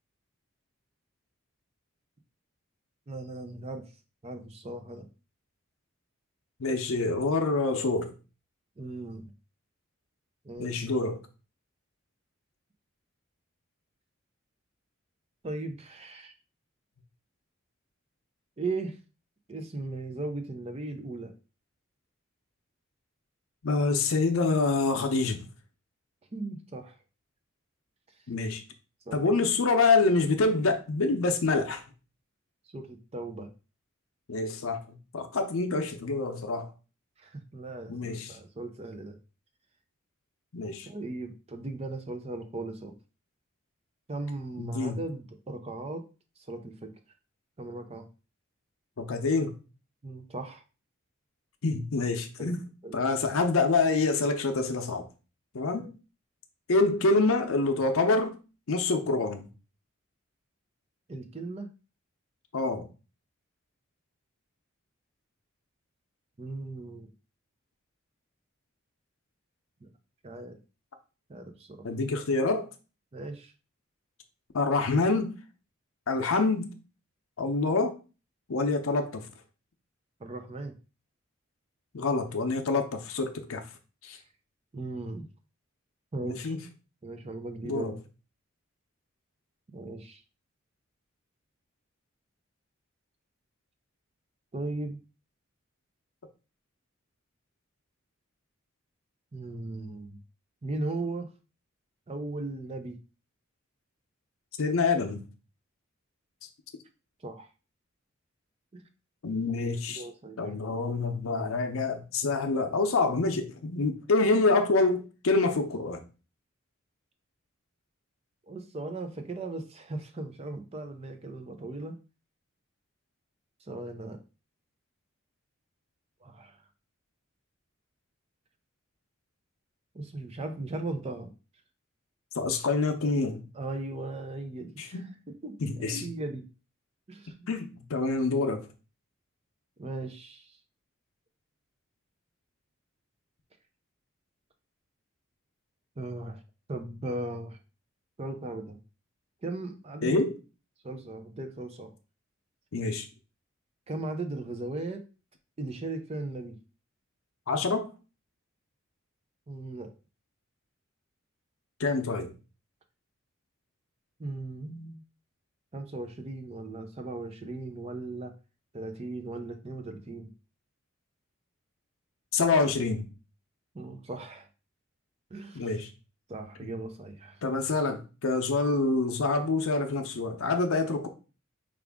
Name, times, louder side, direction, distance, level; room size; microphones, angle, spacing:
voice 1, 3.1-3.9 4.2-5.1 8.8-9.3 10.4-10.9 15.4-16.3 18.6-19.0 19.5-21.3 26.3-27.0 28.1-28.2 29.1-29.5 32.7-33.5 37.2-39.2 40.9-42.9 44.1-46.1 46.4-47.0 47.6-48.1 50.0-50.6 52.4-53.0 55.7-55.9 61.1-61.7 66.4-67.1 69.8-69.9 70.2-70.6 71.3-71.9 73.1-73.5 80.2-80.7 84.7-85.3 86.1-86.5 87.0-88.0 89.7-90.2 94.5-95.0 99.3-100.2 100.6-101.3 102.1-103.0 107.2-107.5 108.7-108.8 109.9-110.5 118.5-122.0 123.6-124.2 126.2-126.6 129.9-131.3 133.5-135.0 135.4-136.4 137.1-137.3 139.8-140.6 146.0-146.4 146.7-147.6 148.2-148.8 149.4-150.2 150.8-151.9 153.9-155.1 155.6-156.6 159.5-159.9 164.2-165.0 165.7-168.3 168.7-170.3 173.7-174.5 175.3-175.8 176.3-177.4, right 2 dB, 30° right, 0.5 m, -37 dB
voice 2, 6.6-8.1 10.6-11.2 23.6-25.4 28.3-28.6 29.1-31.8 34.3-36.7 37.9-38.4 40.5-40.9 44.6-45.0 49.0-49.6 51.6-52.6 52.9-55.1 55.5-55.9 56.7-58.3 58.7-59.5 62.5-62.9 71.8-72.7 74.5-75.4 76.1-76.7 77.4-78.0 78.5-79.2 81.9-83.6 84.0-84.2 86.2-86.6 87.6-87.9 104.6-105.2 109.2-110.0 110.4-116.0 132.3-133.4 134.8-135.1 135.6-136.1 137.5-138.6 150.0-150.3 152.7-153.1 157.5-157.9 161.8-162.3 172.3-173.0 175.5-175.9 177.4-181.1, left 3 dB, 80° left, 0.6 m, -26 dB
4.7 x 2.4 x 3.5 m
head